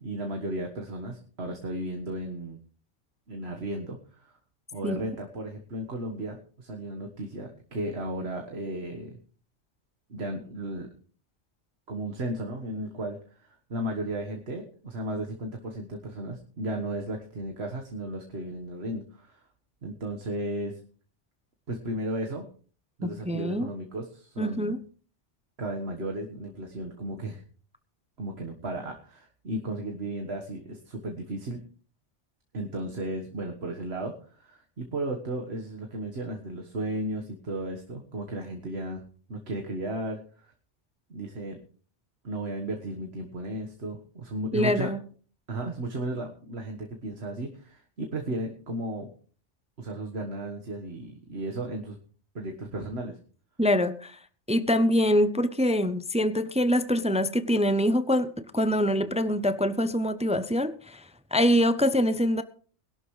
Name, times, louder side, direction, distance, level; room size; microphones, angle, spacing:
voice 1, 0.0-2.6 3.3-4.3 4.7-9.2 10.1-10.9 11.9-19.4 19.8-20.8 21.7-22.5 23.0-24.7 25.6-27.4 28.2-31.6 32.5-39.0 39.3-40.5 41.1-41.6 42.2-44.9 45.5-49.1 49.8-52.0 52.4-53.2, right 1 dB, 60° right, 1.7 m, -34 dB
voice 2, 23.0-23.7 24.4-24.8 44.5-45.0 53.6-54.2 54.5-61.1 61.3-62.4, equal, 10° right, 0.4 m, -24 dB
21.0 x 12.0 x 3.2 m
omnidirectional pair, 1.2 m